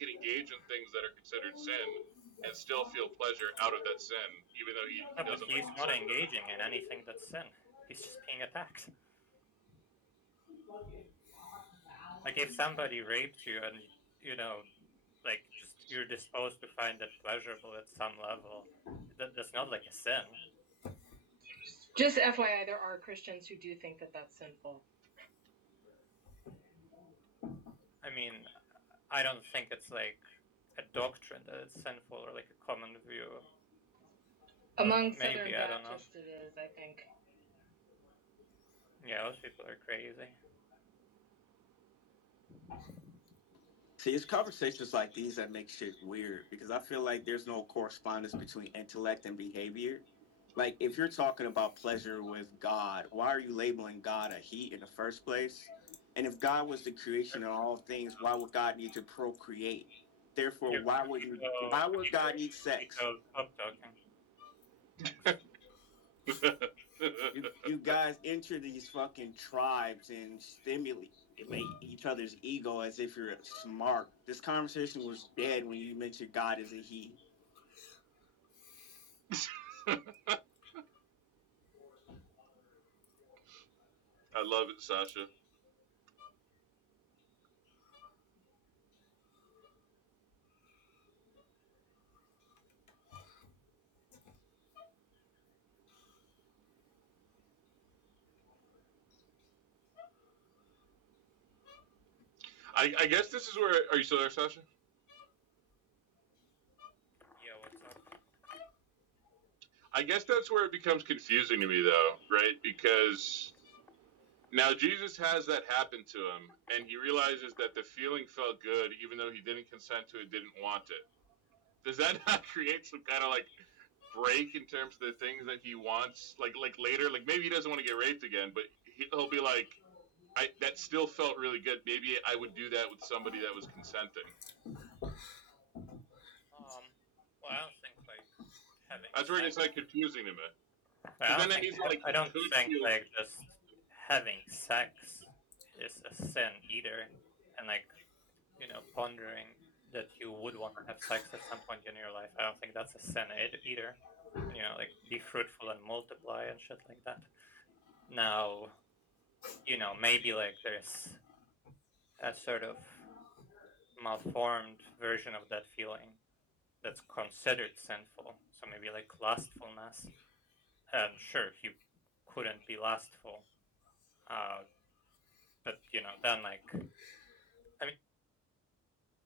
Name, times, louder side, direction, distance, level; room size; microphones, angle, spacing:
voice 1, 0.0-2.0 2.4-5.4 5.8-6.0 15.9-16.0 65.0-65.4 66.3-66.7 67.0-67.5 67.9-68.0 79.3-80.4 80.7-80.8 83.5-83.6 84.3-85.3 102.4-104.6 109.9-113.5 114.5-121.0 121.8-122.8 123.1-123.4 123.8-123.9 124.1-129.6 130.4-134.3 139.1-140.5 141.4-142.0 142.3-142.9, right 12 dB, 85° right, 0.4 m, -34 dB
voice 2, 1.3-2.0 2.4-3.0 3.6-4.0 4.8-6.1 6.7-7.0 7.7-8.3 10.5-11.1 11.3-12.3 18.9-19.1 20.3-20.5 20.8-21.2 26.5-27.1 27.4-27.7 28.4-28.5 30.9-31.0 33.4-33.5 37.1-37.2 42.7-42.9 48.3-48.4 64.4-64.5 66.3-66.4 68.8-69.0 71.6-71.8 73.5-73.7 75.4-75.6 77.7-78.0 78.8-79.0 81.8-82.2 86.2-86.3 87.9-88.0 93.1-93.4 94.8-94.9 100.0-100.1 101.7-101.8 105.1-105.2 106.8-106.9 108.5-108.7 124.0-124.2 129.3-129.4 133.2-133.8 134.6-136.4 138.4-138.6 138.9-139.1 148.7-148.9 150.6-151.6 154.3-154.6 159.4-159.6 160.2-160.3 163.0-163.7 177.0-177.1, left 6 dB, 75° left, 0.9 m, -48 dB
voice 3, 5.2-7.5 7.9-8.9 12.2-13.9 14.2-14.7 15.2-18.6 19.2-20.4 28.0-28.5 29.1-30.1 30.8-33.4 35.2-36.0 39.0-40.3 42.5-42.6 42.9-43.2 57.3-57.4 60.7-60.8 61.4-61.8 62.2-62.3 63.0-63.9 65.0-65.1 71.5-72.0 107.3-107.9 108.5-108.6 136.5-136.9 137.4-138.2 138.9-139.1 139.4-139.5 141.0-143.4 143.9-145.3 145.7-147.1 147.5-147.8 148.6-149.5 149.9-153.9 154.5-157.6 158.1-158.8 159.7-161.2 162.2-163.1 164.0-166.2 166.8-168.3 168.6-170.1 170.9-171.7 172.3-173.4 174.3-174.7 175.6-176.9 177.8-177.9, left 2 dB, 5° left, 0.5 m, -39 dB
voice 4, 21.5-24.8 34.8-35.8 36.1-36.9, right 5 dB, 30° right, 0.6 m, -35 dB
voice 5, 44.0-50.0 50.6-55.7 56.2-59.8 60.4-63.0 67.3-71.1 71.4-77.2, left 7 dB, 60° left, 0.5 m, -37 dB
3.6 x 2.2 x 2.3 m
cardioid pair, 90°, 30 cm